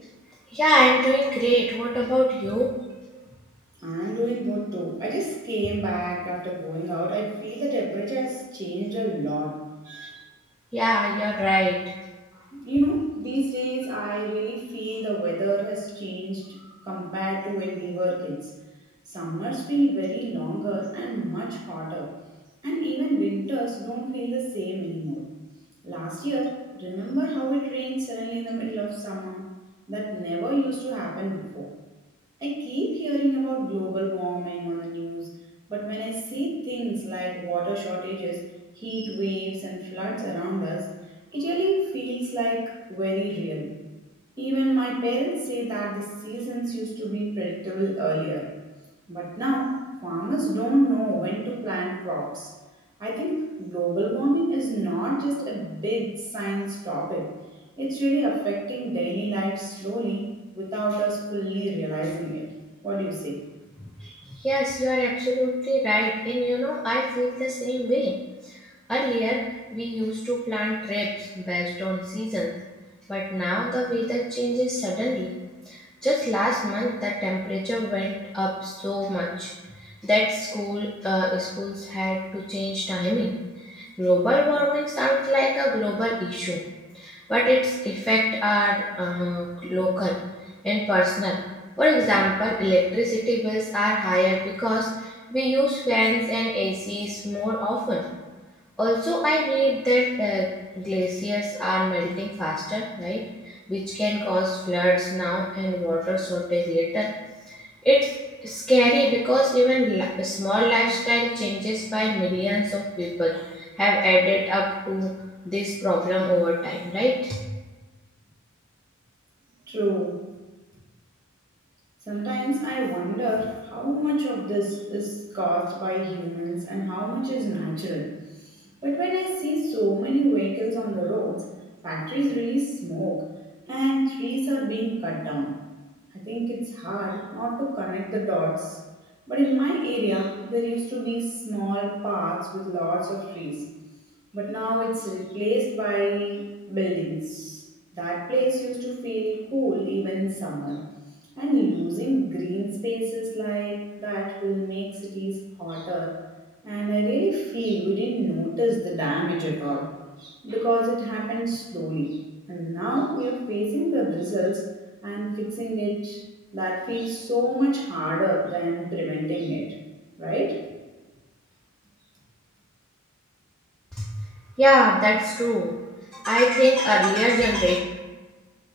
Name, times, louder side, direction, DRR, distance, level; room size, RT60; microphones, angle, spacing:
voice 1, 0.5-2.7 10.7-11.9 64.0-68.1 68.4-68.6 68.9-69.4 69.7-72.5 73.1-75.3 75.7-79.5 79.8-83.3 83.6-86.6 86.9-90.2 90.6-91.4 91.8-98.0 98.8-100.5 100.8-107.1 107.5-108.1 108.4-115.1 115.5-117.4 174.0-174.1 174.6-175.7 176.1-177.8, equal, 5° left, -4 dB, 0.3 m, -24 dB
voice 2, 3.8-9.6 9.8-10.1 12.3-18.5 19.1-22.1 22.6-25.2 25.8-29.5 29.9-31.7 32.4-35.3 35.7-38.4 38.8-40.8 41.3-43.7 44.4-48.5 49.1-52.5 53.0-57.2 57.8-60.3 60.5-62.4 62.8-63.4 119.7-120.1 122.1-128.1 128.8-131.5 131.8-133.2 133.7-135.5 136.1-138.8 139.3-143.7 144.3-147.6 147.9-150.8 151.4-156.1 156.6-159.9 160.2-162.2 162.5-164.6 165.0-166.2 166.5-169.7 170.2-170.6, right 1 dB, 20° right, -5 dB, 1.2 m, -27 dB
6.2 x 3.1 x 2.4 m, 1.2 s
head